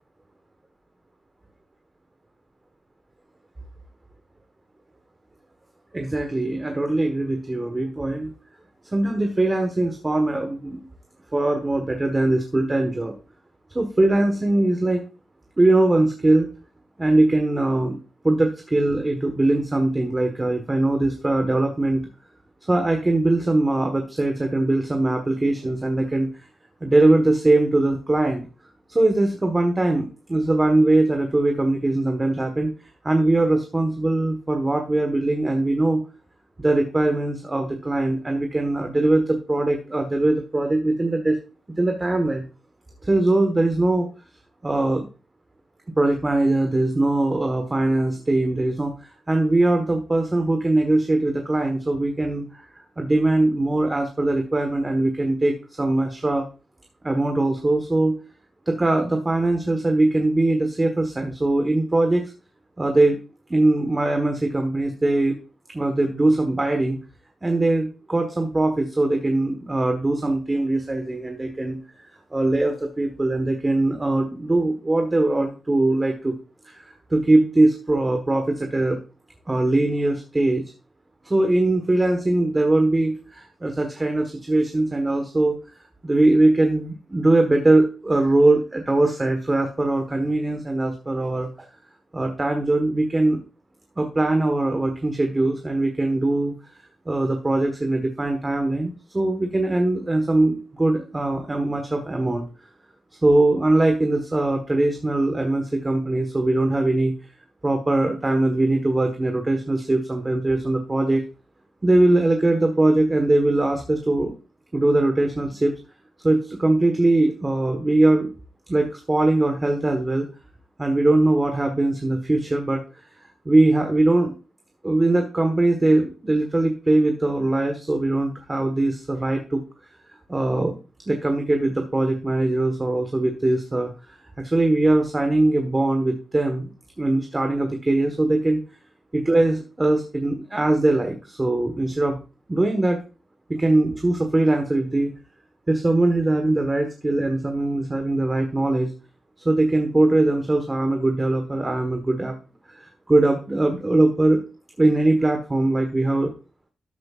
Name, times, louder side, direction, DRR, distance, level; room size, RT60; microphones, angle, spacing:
voice 1, 5.9-8.3 8.8-10.8 11.3-13.2 13.7-15.0 15.6-16.5 17.0-18.0 18.2-22.1 22.7-26.3 26.8-28.5 28.9-32.7 33.0-36.0 36.6-41.4 41.8-42.4 43.0-44.1 44.6-45.1 46.0-56.4 57.0-58.2 58.7-62.2 62.8-63.2 63.5-65.4 65.7-67.0 67.4-71.8 72.3-76.3 76.6-79.0 79.5-80.6 81.2-85.6 86.0-91.5 92.1-93.4 94.0-96.5 97.0-102.4 103.2-107.1 107.6-111.2 111.8-114.3 114.7-115.7 116.2-118.3 118.7-120.3 120.8-122.8 123.4-124.3 124.8-129.6 130.3-130.8 131.1-133.9 134.4-136.7 137.0-138.6 139.1-142.2 142.5-143.0 143.5-145.1 145.7-148.9 149.4-152.3 152.7-154.5 154.8-156.3, right 2 dB, 20° right, 4 dB, 1.4 m, -21 dB
13.0 x 7.6 x 2.5 m, 0.34 s
wide cardioid pair, 105°, 0 cm